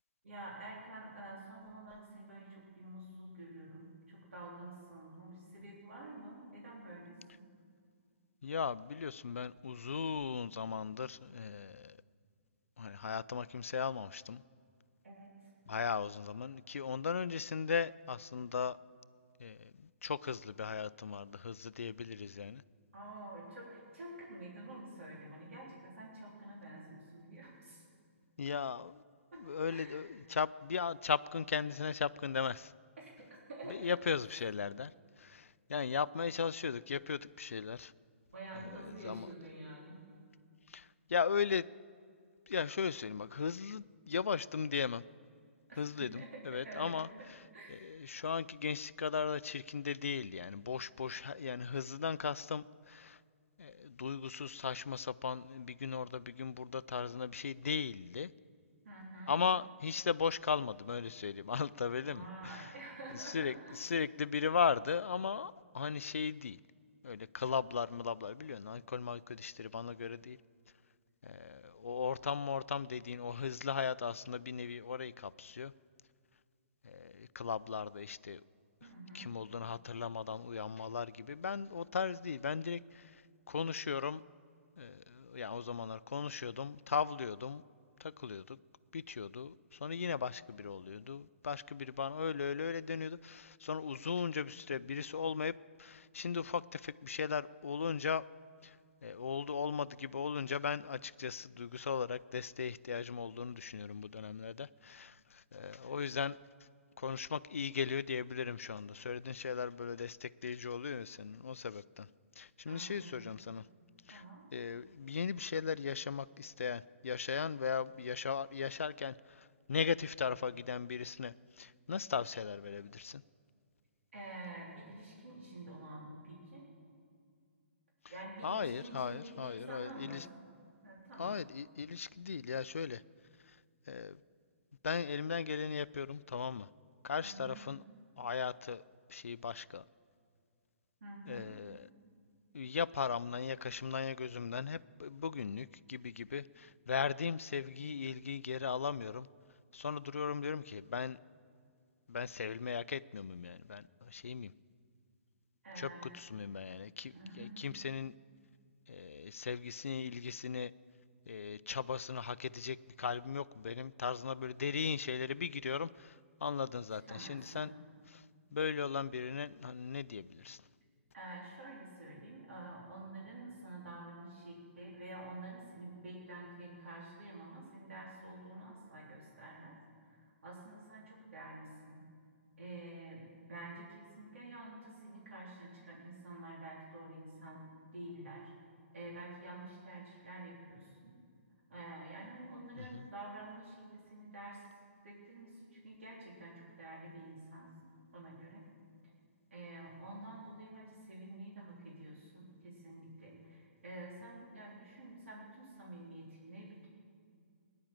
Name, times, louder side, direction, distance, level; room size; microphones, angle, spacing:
voice 1, 0.2-7.4 15.0-15.5 22.9-27.8 29.3-30.0 33.0-33.1 33.5-33.9 38.3-40.0 45.7-45.8 46.2-46.4 46.6-47.3 47.5-47.9 58.8-59.4 62.0-63.8 78.8-79.3 112.7-113.3 114.1-114.5 124.1-126.7 128.1-130.4 130.8-131.4 137.2-137.6 141.0-141.6 155.6-156.1 157.1-157.6 167.1-167.7 171.1-182.0 182.6-187.6 187.9-188.5 188.9-191.2 191.7-194.6 195.0-198.7 199.5-206.9, right 2 dB, 75° right, 3.6 m, -49 dB
voice 2, 8.4-12.0 12.8-14.4 15.7-18.8 19.4-22.6 28.4-29.0 29.4-32.7 33.7-34.9 35.2-37.9 38.8-39.3 40.7-41.7 42.5-45.0 45.8-47.1 47.7-53.2 53.6-58.3 59.3-62.7 63.2-66.6 67.0-70.4 71.2-75.7 76.8-78.4 79.1-83.2 83.5-84.2 84.8-87.6 88.0-88.6 88.9-95.5 95.8-98.2 98.6-98.8 99.0-106.4 107.0-112.1 112.4-113.6 114.1-114.2 114.5-123.2 128.4-130.3 131.2-133.0 133.9-134.2 134.8-136.7 137.0-137.8 138.2-138.8 139.1-139.8 141.3-141.9 142.5-149.3 149.7-151.2 152.1-154.5 155.8-155.9 156.1-158.1 158.9-160.7 161.3-166.2 166.4-167.7 168.1-168.2 168.5-170.6 192.8-193.1, left 6 dB, 85° left, 0.3 m, -37 dB
16.5 x 10.5 x 7.4 m
hypercardioid pair, 140°, 7 cm